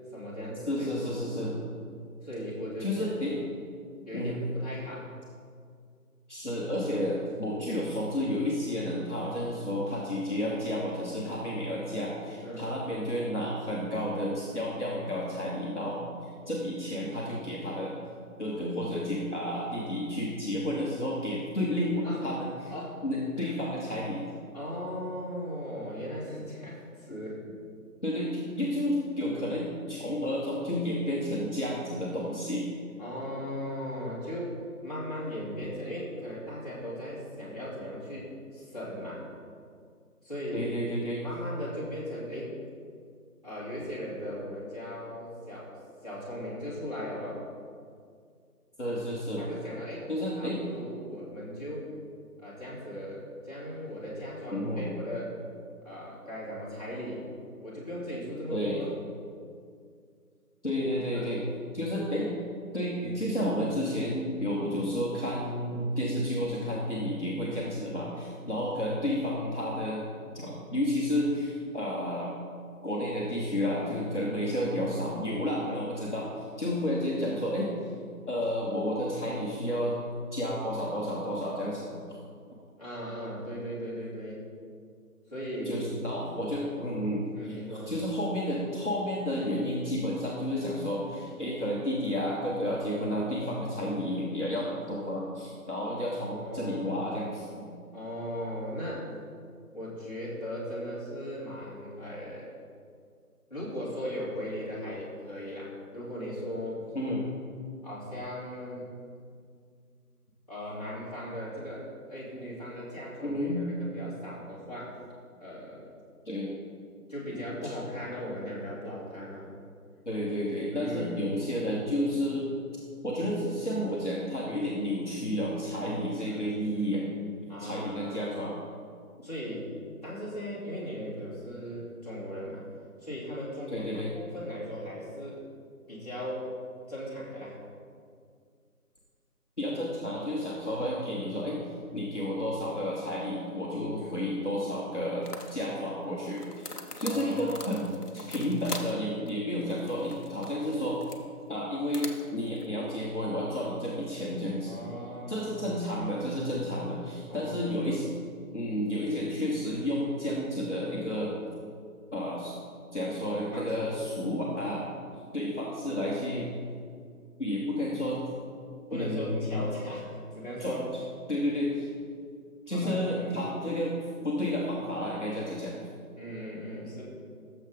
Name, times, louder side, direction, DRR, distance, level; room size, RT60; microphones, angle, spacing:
voice 1, 0.1-0.9 2.2-3.1 4.1-5.1 12.4-12.7 22.0-22.3 22.7-23.0 23.3-23.6 24.5-27.4 33.0-34.6 34.8-39.2 40.2-40.7 41.2-42.6 43.4-45.7 46.0-47.4 49.4-50.1 50.4-51.9 52.4-55.4 55.8-57.2 57.6-58.9 61.1-61.3 67.5-67.7 74.2-74.4 82.8-84.4 85.3-85.9 87.3-87.9 96.3-97.1 97.9-99.1 99.7-102.6 103.5-106.8 107.8-108.9 110.5-114.9 115.4-115.8 117.1-119.5 120.7-121.3 126.2-126.5 127.5-128.3 129.2-132.6 133.0-133.9 134.1-135.4 135.9-136.5 136.9-137.6 144.0-144.1 147.0-147.8 154.6-155.8 157.3-157.9 163.5-163.9 168.9-170.8 172.7-173.6 175.4-175.7 176.2-177.0, equal, 25° left, -10 dB, 2.5 m, -38 dB
voice 2, 0.7-1.6 2.8-3.3 4.1-4.4 6.3-17.9 18.4-22.7 23.0-24.3 28.0-32.6 40.5-41.2 48.8-49.5 50.1-50.6 54.5-54.9 58.5-58.8 60.6-61.4 61.7-62.3 62.7-70.0 70.3-72.3 72.8-77.7 78.3-80.0 80.3-82.0 85.7-97.7 107.0-107.2 113.2-113.7 116.3-116.5 120.1-122.5 123.0-127.0 127.6-128.5 133.7-134.1 139.6-141.6 141.9-146.7 147.0-151.1 151.5-154.8 155.3-158.1 158.5-161.3 162.1-162.6 162.9-164.9 165.3-166.5 167.4-168.2 168.9-169.6 170.6-170.8 171.3-171.9 172.7-174.0 174.2-175.8, left 1 dB, 50° left, -5 dB, 1.6 m, -31 dB
sound 1, 145.2-145.7 146.2-149.0 149.3-149.4 149.7-151.2 151.8-152.7, left 3 dB, 75° left, 1.3 m, -42 dB
13.0 x 7.4 x 3.9 m, 2.2 s
figure-of-eight pair, 175°, 46 cm